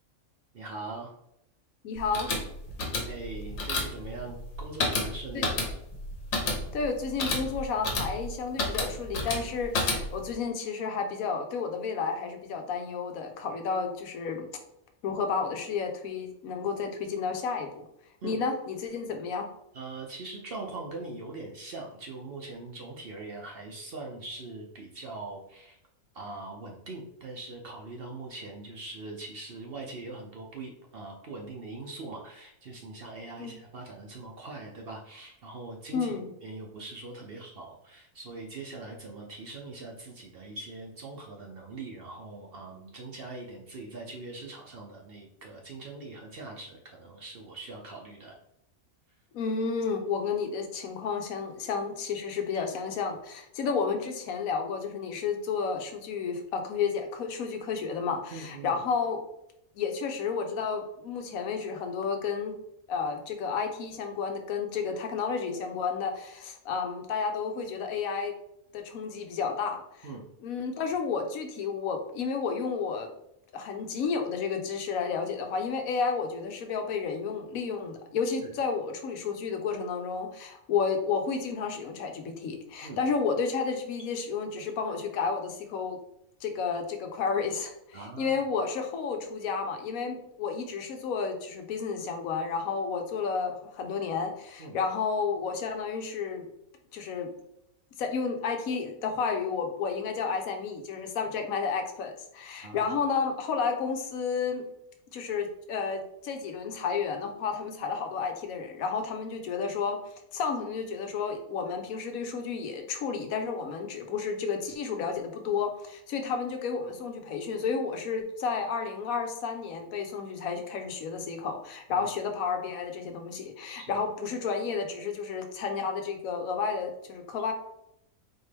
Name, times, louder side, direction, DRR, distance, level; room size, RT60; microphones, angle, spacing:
voice 1, 0.5-1.1 3.0-5.7 18.2-18.4 19.7-25.8 26.1-36.1 36.4-48.4 58.3-58.8 70.0-70.2 78.4-78.5 82.8-83.0 87.9-88.3 94.6-94.8 102.6-102.9 121.9-122.0 123.8-124.0, right 3 dB, 55° right, 0 dB, 0.7 m, -42 dB
voice 2, 1.8-2.3 5.3-5.4 6.7-14.5 15.0-17.9 18.2-19.5 33.4-33.6 35.9-36.3 49.3-59.2 59.8-62.5 62.9-68.3 68.7-70.1 70.4-73.1 73.5-86.0 86.4-96.5 96.9-97.3 98.0-104.6 105.1-110.0 110.3-127.5, left 5 dB, 80° left, 5 dB, 1.1 m, -31 dB
sound 1, 2.0-10.3, left 2 dB, 55° left, 1.2 m, -31 dB
4.3 x 3.1 x 3.3 m, 0.78 s
omnidirectional pair, 1.5 m